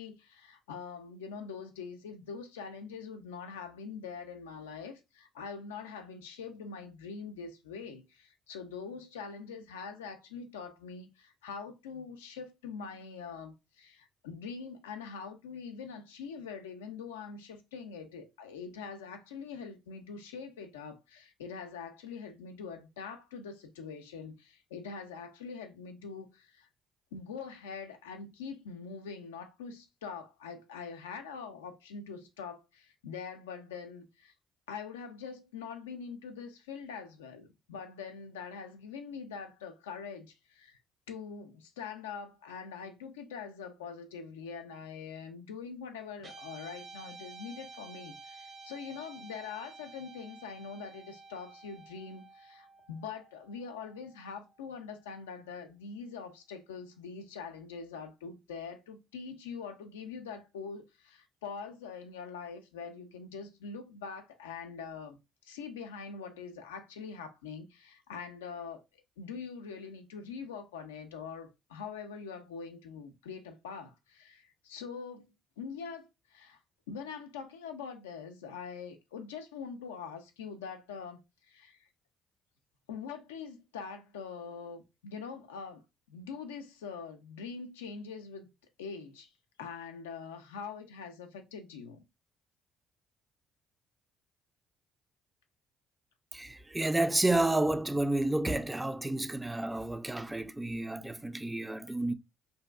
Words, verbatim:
um, you know those days, if those challenges would not have been there in my life, I would not have been shaped my dream this way. So those challenges has actually taught me how to shift my um dream and how to even achieve it. Even though I'm shifting it, it it has actually helped me to shape it up. It has actually helped me to adapt to the situation. It has actually helped me to go ahead and keep moving, not to stop. I i had a option to stop there, but then I would have just not been into this field as well. But then that has given me that uh, courage to stand up, and I took it as a positively, and I am doing whatever uh, right now it is needed for me. So you know there are certain things I know that it stops you dream, but we always have to understand that the, these obstacles, these challenges are to there to teach you or to give you that po- pause uh, in your life where you can just look back and uh, see behind what is actually happening, and uh, do you really need to rework on it, or however you are going to create a path. So yeah, when I'm talking about this, I would just want to ask you that uh, what is that uh, you know uh, do this uh, dream changes with age, and uh, how it has affected you? Yeah, that's uh, what when we look at how things gonna uh, work out, right? We uh, definitely uh, do need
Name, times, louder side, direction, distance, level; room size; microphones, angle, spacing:
voice 1, 0.0-26.7 27.1-34.3 34.7-40.8 41.1-65.2 65.4-68.8 69.2-75.3 75.6-76.6 76.9-81.9 82.9-85.8 86.1-88.5 88.8-89.3 89.6-92.0, left 5 dB, 85° left, 0.4 m, -43 dB
Guitar, 46.2-54.7, right 4 dB, 55° right, 0.7 m, -51 dB
voice 2, 96.3-102.1, right 2 dB, 15° right, 0.3 m, -30 dB
2.5 x 2.4 x 2.3 m
hypercardioid pair, 50°, 0 cm